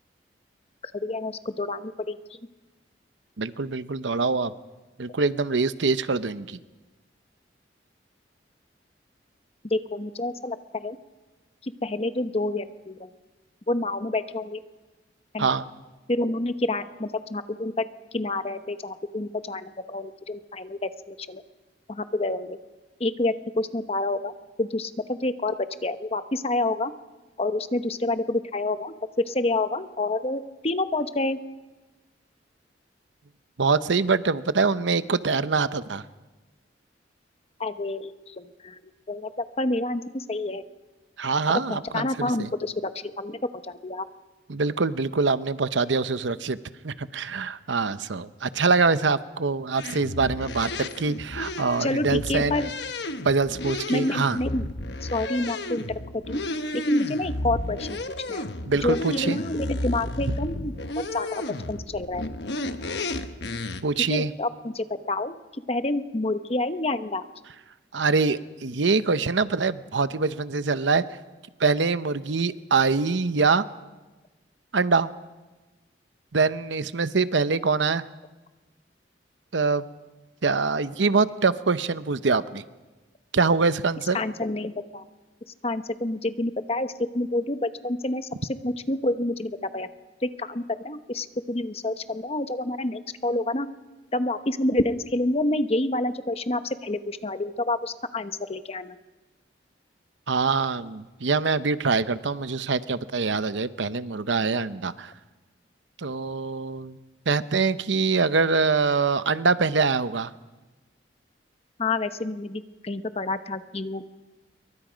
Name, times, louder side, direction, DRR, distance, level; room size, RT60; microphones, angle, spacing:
voice 1, 0.9-2.2 9.6-11.0 11.6-13.1 13.7-14.6 15.3-15.5 16.1-17.9 18.1-21.4 21.9-22.6 23.0-24.3 24.6-26.9 27.4-31.4 37.6-38.8 39.1-40.6 41.7-42.9 43.2-44.1 51.8-52.7 53.9-54.7 55.0-56.4 56.7-58.0 58.3-58.4 58.8-61.4 61.7-62.2 64.1-67.2 84.1-85.0 85.6-88.3 88.6-89.9 90.2-93.7 94.1-99.0 111.8-114.0, left 2 dB, 35° left, 10 dB, 1.0 m, -28 dB
voice 2, 3.4-4.5 5.0-6.6 15.4-15.7 33.6-36.0 41.2-42.5 44.5-46.6 46.8-52.6 53.2-54.4 58.7-59.4 63.8-64.3 67.9-71.0 71.6-73.6 74.7-75.1 76.3-78.0 79.5-79.8 80.4-82.6 83.3-84.2 100.3-105.1 106.0-107.0 107.3-110.3, right 4 dB, 90° right, 13 dB, 0.8 m, -24 dB
sound 1, 49.8-63.8, left 2 dB, 65° left, 1.2 m, -33 dB
26.5 x 23.5 x 5.2 m, 1.2 s
head